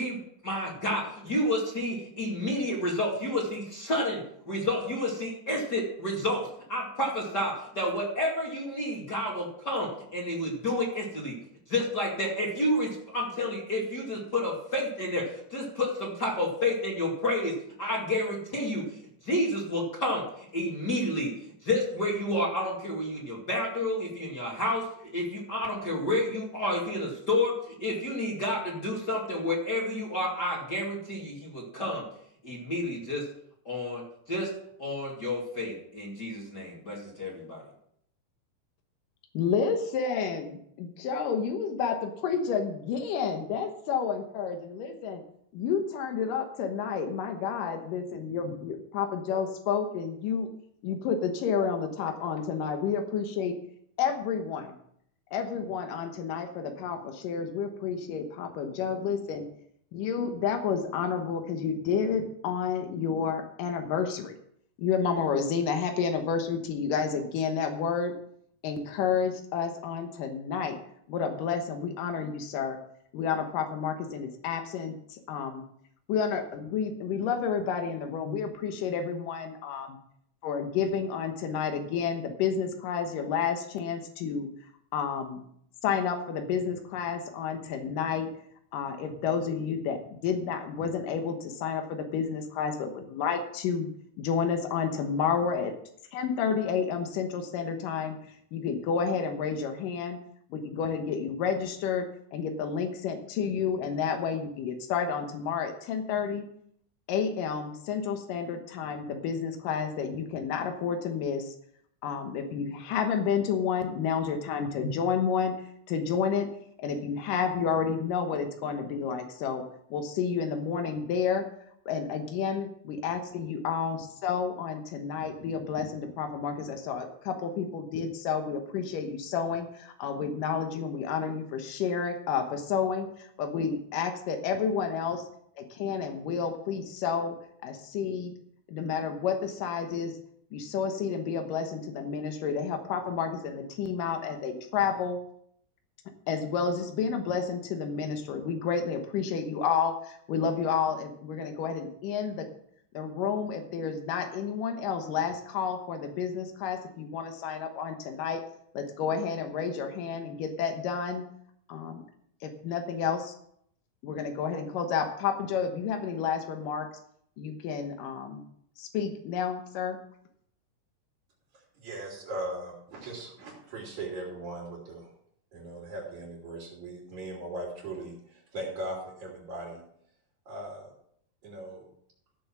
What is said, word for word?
my God, you will see immediate results. You will see sudden results. You will see instant results. I prophesy that whatever you need, God will come and He will do it instantly. Just like that. If you, I'm telling you, if you just put a faith in there, just put some type of faith in your praise, I guarantee you, Jesus will come immediately. Just where you are. I don't care where you're in your bathroom, if you're in your house, if you, I don't care where you are, if you're in a store, if you need God to do something wherever you are, I guarantee you He will come immediately just on, just on your faith. In Jesus' name. Blessings to everybody. Listen, Joe, you was about to preach again. That's so encouraging. Listen, you turned it up tonight. My God, listen, your, your Papa Joe spoke and you You put the cherry on the top on tonight. We appreciate everyone, everyone on tonight for the powerful shares. We appreciate Papa Joe. Listen, you, that was honorable because you did it on your anniversary. You and Mama Rosina, happy anniversary to you guys again. That word encouraged us on tonight. What a blessing. We honor you, sir. We honor Prophet Marcus in his absence. Um, we honor, we, we love everybody in the room. We appreciate everyone, um, for giving on tonight. Again, the business class, your last chance to um, sign up for the business class on tonight. Uh, if those of you that did not, wasn't able to sign up for the business class, but would like to join us on tomorrow at ten thirty a.m. Central Standard Time, you could go ahead and raise your hand. We can go ahead and get you registered and get the link sent to you. And that way you can get started on tomorrow at ten thirty a.m. Central Standard Time, the business class that you cannot afford to miss. Um, if you haven't been to one, now's your time to join one, to join it. And if you have, you already know what it's going to be like. So we'll see you in the morning there. And again, we ask that you all sow on tonight. Be a blessing to Prophet Marcus. I saw a couple of people did so. We appreciate you sowing. Uh, we acknowledge you and we honor you for sharing, uh, for sowing. But we ask that everyone else that can and will, please sow a seed, no matter what the size is. You sow a seed and be a blessing to the ministry to help Prophet Marcus and the team out as they travel, as well as just being a blessing to the ministry. We greatly appreciate you all. We love you all. If we're going to go ahead and end the, the room, if there's not anyone else, last call for the business class. If you want to sign up on tonight, let's go ahead and raise your hand and get that done. Um, if nothing else, we're going to go ahead and close out. Papa Joe, if you have any last remarks, you can um, speak now, sir. Yes, uh, just appreciate everyone with the, you know, the happy anniversary. We, me and my wife truly thank God for everybody. Uh, you know,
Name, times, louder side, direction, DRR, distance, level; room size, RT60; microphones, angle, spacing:
voice 1, 0.0-11.3 11.7-18.9 19.2-21.4 21.6-32.0 32.4-33.3 33.6-34.5 34.8-37.6, left 1 dB, 35° left, -4 dB, 2.8 m, -30 dB
voice 2, 39.3-45.2 45.5-50.5 50.8-53.5 54.0-54.7 55.3-59.5 59.9-64.3 64.8-68.1 68.6-70.8 71.1-72.8 73.1-75.6 76.1-80.0 80.4-84.5 84.9-85.4 85.8-88.3 88.7-93.9 94.2-95.7 96.1-98.2 98.5-100.2 100.5-102.1 102.3-106.4 107.1-111.5 112.0-115.6 115.9-116.5 116.8-119.6 119.9-121.5 121.9-135.2 135.6-137.4 137.6-138.3 138.7-140.2 140.5-145.2 146.3-152.5 152.9-158.4 158.7-161.2 161.7-162.0 162.4-163.3 164.0-166.9 167.4-168.5 168.8-170.0, left 6 dB, 85° left, 5 dB, 2.8 m, -30 dB
voice 3, 171.8-175.1 175.5-179.8 180.5-180.9 181.4-181.9, right 1 dB, 60° right, -4 dB, 4.4 m, -39 dB
15.0 x 6.8 x 6.1 m, 0.69 s
omnidirectional pair, 3.7 m